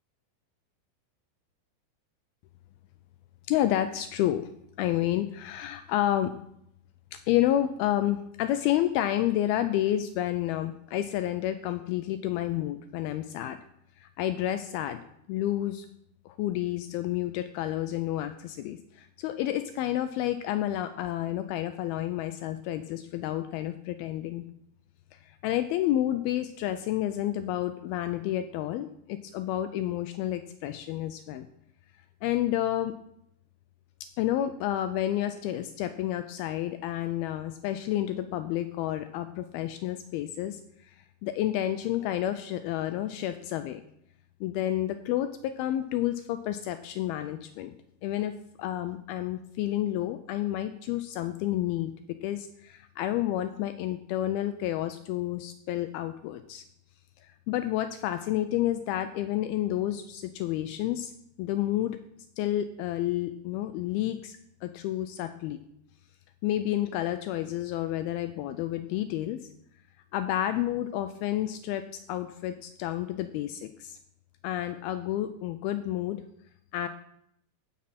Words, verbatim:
Yeah, that's true. I mean, um, you know, um, at the same time, there are days when um, I surrender completely to my mood when I'm sad. I dress sad, loose hoodies, the muted colors, and no accessories. So it, it's kind of like I'm allow, uh, you know, kind of allowing myself to exist without kind of pretending. And I think mood based dressing isn't about vanity at all. It's about emotional expression as well. And um you know uh, when you're st- stepping outside and uh, especially into the public or uh, professional spaces, the intention kind of sh- uh, you know shifts away. Then the clothes become tools for perception management. Even if um, I'm feeling low, I might choose something neat because I don't want my internal chaos to spill outwards. but what's fascinating is that even in those situations, the mood still uh, l- you know leaks uh, through subtly. Maybe in color choices or whether I bother with details. A bad mood often strips outfits down to the basics, and a good good mood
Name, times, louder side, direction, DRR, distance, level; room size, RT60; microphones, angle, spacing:
voice 1, 3.5-4.5 4.8-6.3 7.1-13.6 14.0-15.0 15.3-15.9 16.3-24.5 25.1-31.5 32.2-32.9 34.2-43.8 44.4-47.8 48.0-56.6 57.2-61.1 61.4-62.0 62.4-65.6 66.4-69.5 70.1-74.0 74.4-76.2 76.7-76.9, left 13 dB, 85° left, 10 dB, 2.2 m, -30 dB
15.5 x 7.4 x 4.2 m, 0.74 s
omnidirectional pair, 4.7 m